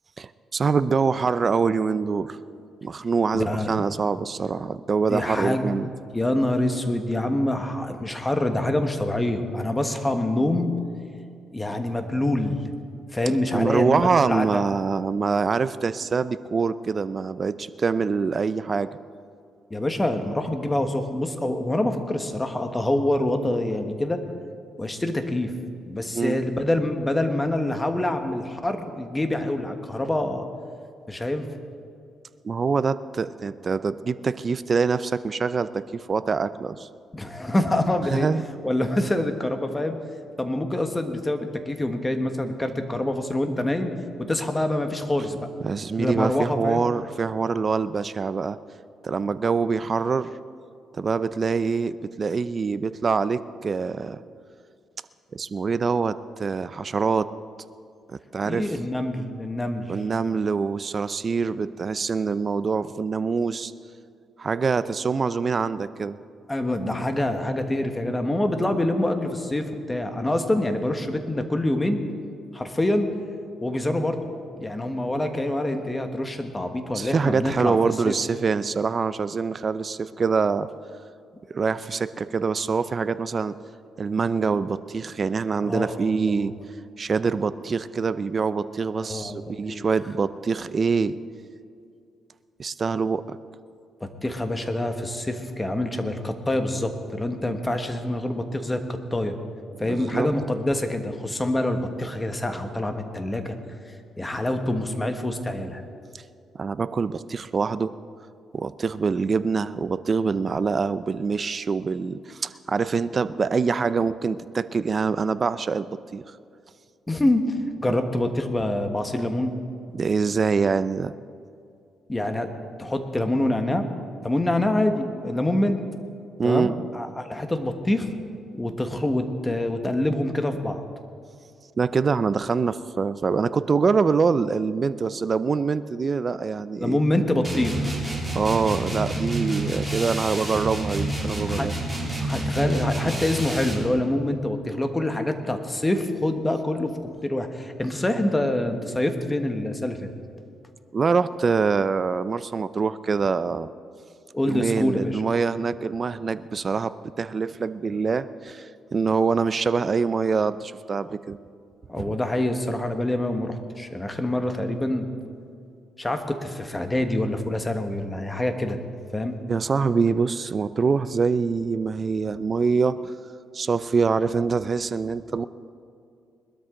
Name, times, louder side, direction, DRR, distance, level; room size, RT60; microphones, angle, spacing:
voice 1, 0.2-2.4 2.8-5.9 13.5-18.9 26.1-26.4 32.4-36.9 38.1-38.5 45.6-48.6 49.0-50.3 50.9-54.2 55.3-57.3 58.1-58.7 59.9-63.7 64.4-66.2 76.9-80.7 81.5-83.5 84.0-86.5 87.0-91.1 92.6-93.4 99.9-100.3 106.6-107.9 108.5-115.9 116.1-116.2 117.9-118.0 119.9-121.1 126.4-126.7 131.8-137.0 138.3-141.7 150.9-153.7 154.4-161.4 161.9-162.2 169.5-173.1 173.5-175.5, right 5 dB, 40° right, 14 dB, 0.5 m, -25 dB
voice 2, 3.3-3.7 5.1-5.6 6.1-10.7 11.5-12.6 13.1-14.6 19.7-24.2 24.8-25.5 25.9-30.4 31.1-31.5 37.1-38.3 38.6-40.0 40.4-43.9 44.2-45.5 46.0-46.8 58.4-59.9 66.5-72.0 72.5-73.1 73.6-74.2 74.6-77.8 78.0-78.2 85.6-86.5 88.9-89.8 94.0-99.4 99.8-103.6 104.2-105.8 117.1-119.5 122.1-122.5 122.8-123.9 124.2-125.8 126.4-126.7 126.9-128.1 128.5-130.8 136.8-137.9 141.5-141.7 142.2-146.9 147.2-150.1 154.3-155.2 161.9-165.1 166.0-168.8 169.1-169.3, left 1 dB, 15° left, 7 dB, 1.4 m, -26 dB
sound 1, 137.4-143.9, right 1 dB, ahead, 3.5 m, -28 dB
21.0 x 12.5 x 3.8 m, 2.4 s
cardioid pair, 90°, 0 cm